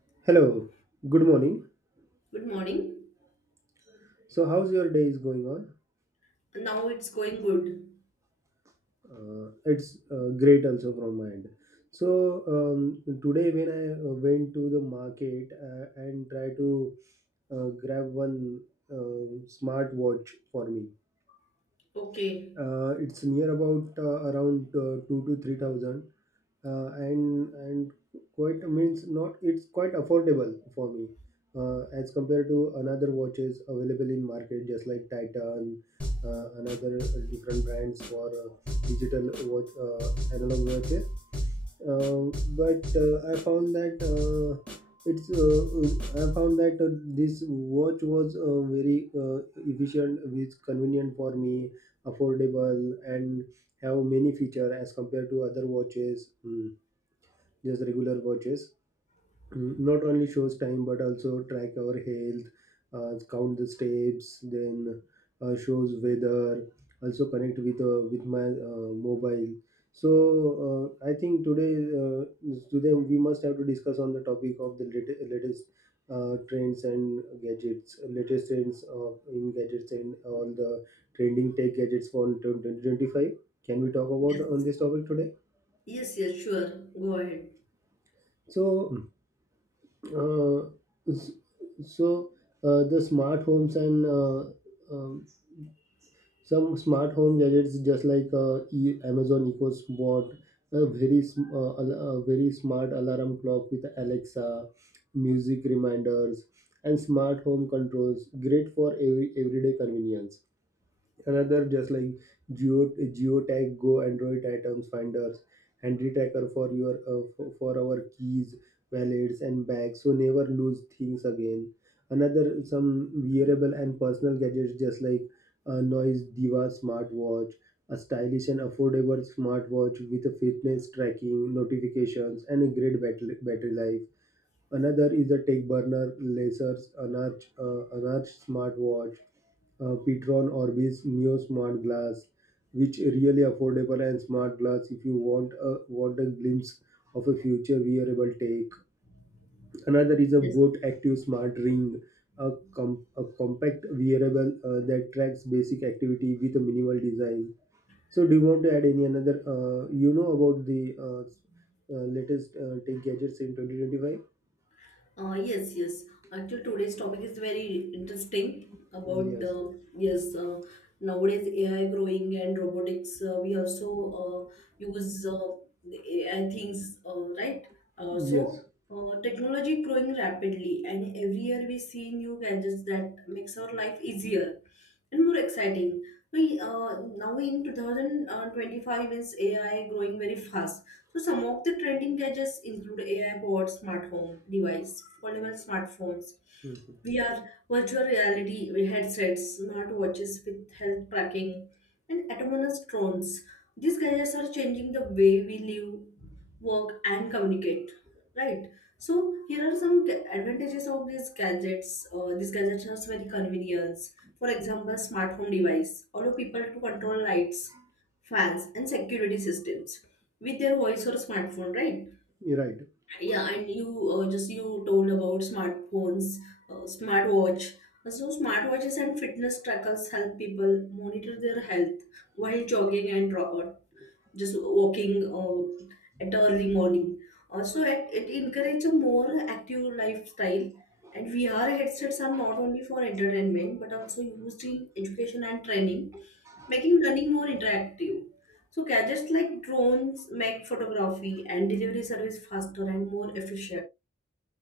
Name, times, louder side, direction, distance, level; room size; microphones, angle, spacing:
voice 1, 0.3-0.7 1.0-1.6 4.3-5.7 9.1-11.5 11.9-16.9 17.5-18.6 18.9-20.2 20.5-20.9 22.6-26.0 26.6-27.9 28.4-31.1 31.5-35.8 36.2-38.5 38.9-41.0 41.8-44.6 45.1-51.7 52.0-53.4 53.8-56.7 57.6-58.7 59.5-62.4 62.9-65.0 65.4-66.6 67.0-69.5 70.0-75.6 76.1-80.8 81.2-83.3 83.7-85.3 88.5-89.0 90.0-90.7 91.1-91.3 91.8-92.3 92.6-94.5 94.9-95.2 95.6-95.7 96.5-100.4 100.7-104.7 105.1-106.4 106.8-110.3 111.3-112.2 112.5-115.4 115.8-118.6 118.9-121.7 122.1-125.3 125.7-127.5 127.9-134.0 134.7-139.1 139.8-142.2 142.7-146.7 147.1-148.6 149.7-152.0 152.4-157.5 158.1-161.3 161.9-164.2 169.1-169.4 178.1-178.5 196.6-196.8 222.4-222.8 242.3-242.4 246.5-246.7, right 1 dB, 15° right, 1.0 m, -27 dB
voice 2, 2.3-3.1 6.5-7.9 21.9-22.6 84.3-84.4 85.9-87.5 150.4-150.5 165.2-166.1 166.3-174.5 174.8-175.6 175.8-177.7 178.0-178.6 178.9-184.6 185.1-194.9 195.2-196.3 197.0-201.7 202.1-206.3 206.6-207.9 208.4-208.8 209.1-214.0 214.4-217.7 218.3-220.0 220.4-222.2 223.1-227.8 228.0-232.1 232.4-233.7 234.3-235.9 236.2-237.2 237.5-240.8 241.1-246.2 246.7-248.2 248.8-253.8, left 1 dB, 35° left, 3.6 m, -29 dB
sound 1, 36.0-36.4 36.7-38.4 38.7-39.7 40.0-41.7 42.0-43.7 44.0-45.0 45.3-46.5, equal, 5° left, 5.8 m, -31 dB
12.0 x 6.3 x 2.6 m
head